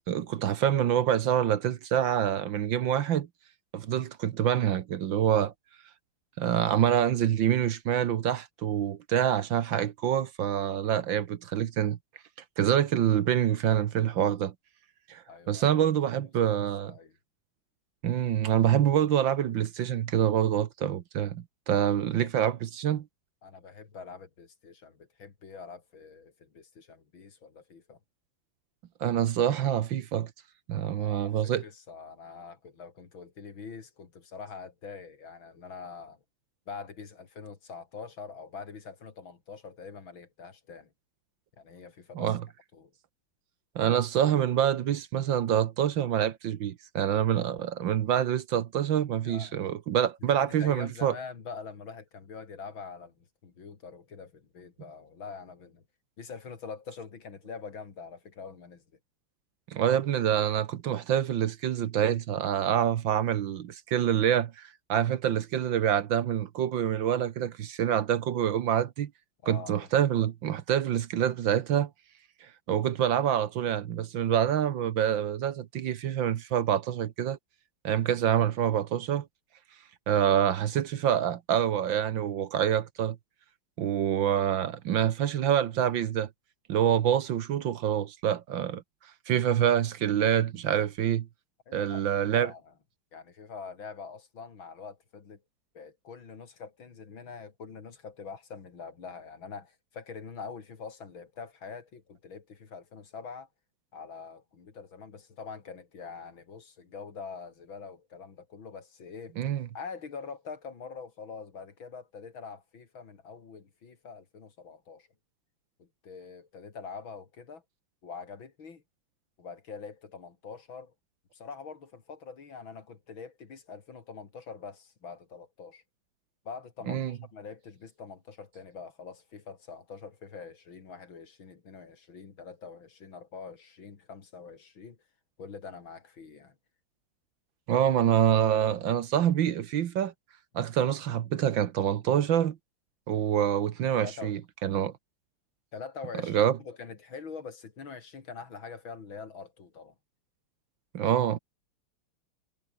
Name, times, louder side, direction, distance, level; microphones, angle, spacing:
voice 1, 0.1-3.3 3.7-5.5 6.4-12.0 12.6-14.5 15.1-16.9 18.0-23.0 29.0-30.3 30.7-31.6 42.1-42.4 43.7-51.1 59.7-69.1 69.5-71.9 72.7-77.4 77.8-79.3 80.1-83.2 83.8-86.3 86.7-88.8 89.3-91.3 91.7-92.5 109.4-109.7 126.9-127.2 137.7-140.1 140.5-142.6 143.1-144.9 146.2-146.6 150.9-151.4, right 10 dB, 65° right, 1.6 m, -26 dB
voice 2, 15.3-15.8 16.9-17.2 22.1-22.5 23.4-28.0 30.8-36.2 36.7-40.9 41.6-42.4 42.7-42.9 49.2-49.6 50.2-55.8 56.2-58.8 69.4-69.9 91.7-92.7 93.1-95.4 95.8-103.5 103.9-109.4 109.7-115.1 115.8-117.6 118.0-118.8 119.4-120.9 121.3-125.8 126.5-135.0 135.4-136.6 144.0-144.3 145.7-149.9, left 5 dB, 65° left, 3.5 m, -44 dB
omnidirectional pair, 2.4 m